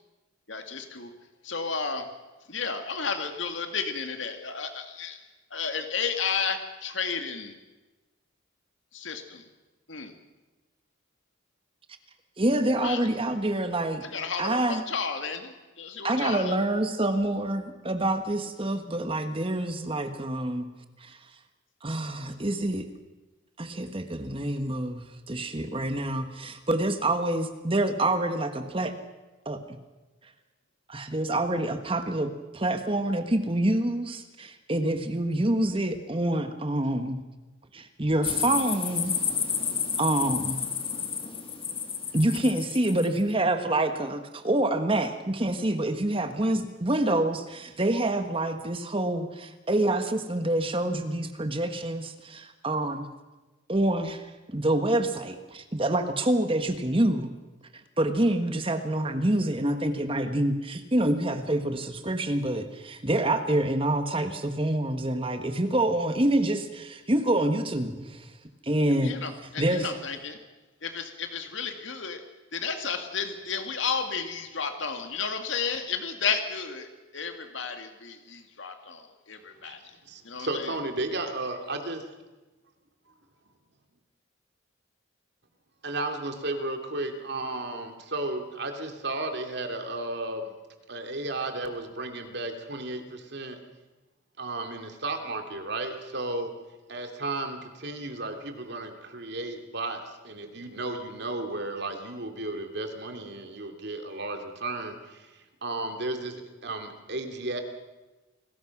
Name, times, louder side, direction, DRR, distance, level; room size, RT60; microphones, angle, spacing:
voice 1, 0.5-1.1 1.4-2.1 2.5-5.2 5.5-7.5 8.9-9.4 9.9-10.1 12.8-13.1 14.1-16.6 69.0-70.4 70.8-72.2 72.5-79.8 80.2-80.8, left 5 dB, 65° left, 6 dB, 2.1 m, -32 dB
voice 2, 12.4-14.0 14.4-14.8 16.0-20.7 21.0-21.2 21.8-22.9 23.6-28.9 29.4-29.6 30.9-37.2 37.7-39.1 40.0-40.7 42.1-53.1 53.7-57.3 58.0-68.3 68.6-69.1 69.6-69.9, right 1 dB, 25° right, 8 dB, 1.4 m, -27 dB
sound 1, 38.2-43.1, left 7 dB, 30° left, 2.3 m, -30 dB
voice 3, 80.1-82.0 85.8-90.4 90.9-93.6 94.4-96.5 96.9-105.3 105.6-107.6, right 2 dB, 55° right, 5 dB, 2.9 m, -34 dB
29.0 x 20.0 x 6.1 m, 1.2 s
head